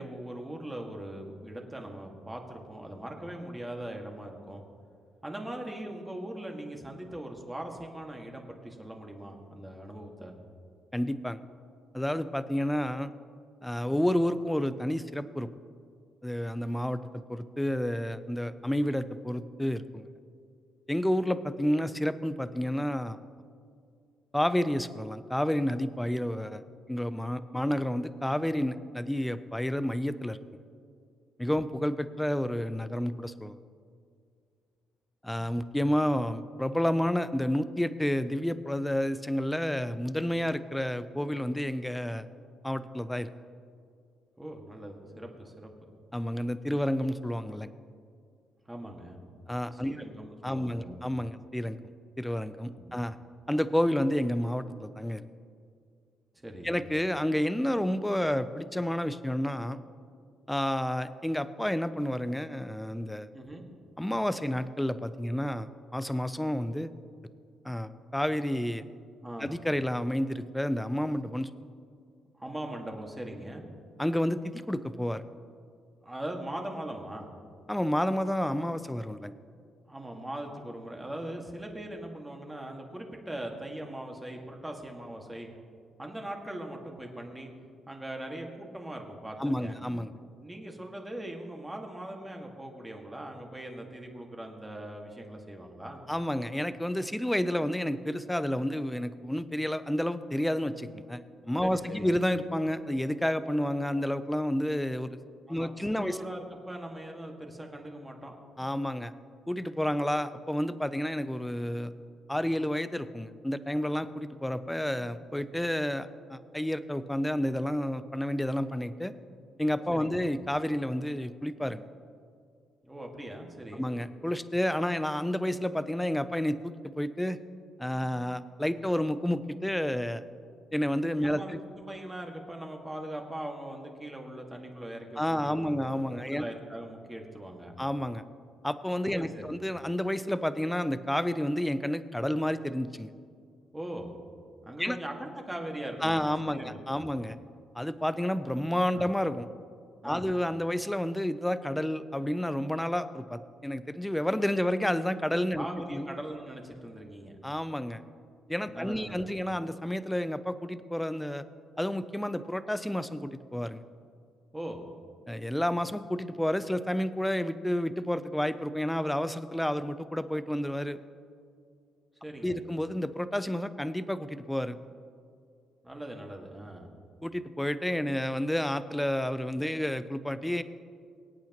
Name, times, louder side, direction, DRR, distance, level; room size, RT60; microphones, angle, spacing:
voice 1, 0.0-4.6 5.2-10.3 44.4-45.7 48.7-49.2 49.7-51.0 52.7-52.9 56.4-56.7 63.3-63.6 69.2-69.5 72.3-73.6 76.0-77.3 79.9-85.5 86.0-87.5 87.9-89.8 90.4-96.0 101.6-102.2 105.5-108.4 119.9-120.2 122.8-123.8 131.2-135.9 136.1-137.8 139.1-139.6 143.7-144.1 144.6-147.1 148.9-149.1 150.0-150.3 155.6-157.4 158.7-159.4 164.5-164.8 172.2-172.6 175.8-176.9, right 1 dB, 10° right, 2 dB, 1.8 m, -40 dB
voice 2, 10.9-11.4 11.9-13.1 13.6-15.5 16.2-20.1 20.9-23.2 24.3-26.6 26.9-30.4 31.4-33.6 35.2-42.3 42.6-43.3 46.1-47.7 49.5-49.9 50.4-51.8 52.2-53.2 53.5-55.2 56.6-59.8 60.5-63.3 64.0-66.9 67.6-68.8 69.4-71.5 74.0-75.3 77.7-79.3 89.4-90.1 96.1-105.2 105.5-106.2 108.6-109.1 109.5-111.9 112.3-119.1 119.6-121.8 123.7-127.4 127.8-130.2 130.7-131.6 135.2-136.4 137.8-138.2 138.6-143.1 144.8-145.0 146.0-147.4 147.7-149.5 150.0-155.7 155.9-156.1 157.4-158.0 158.5-161.4 161.8-163.8 165.3-171.0 172.4-174.8 177.2-180.6, left 1 dB, 5° left, 13 dB, 0.5 m, -30 dB
24.0 x 8.8 x 3.0 m, 2.2 s
cardioid pair, 90°, 0 cm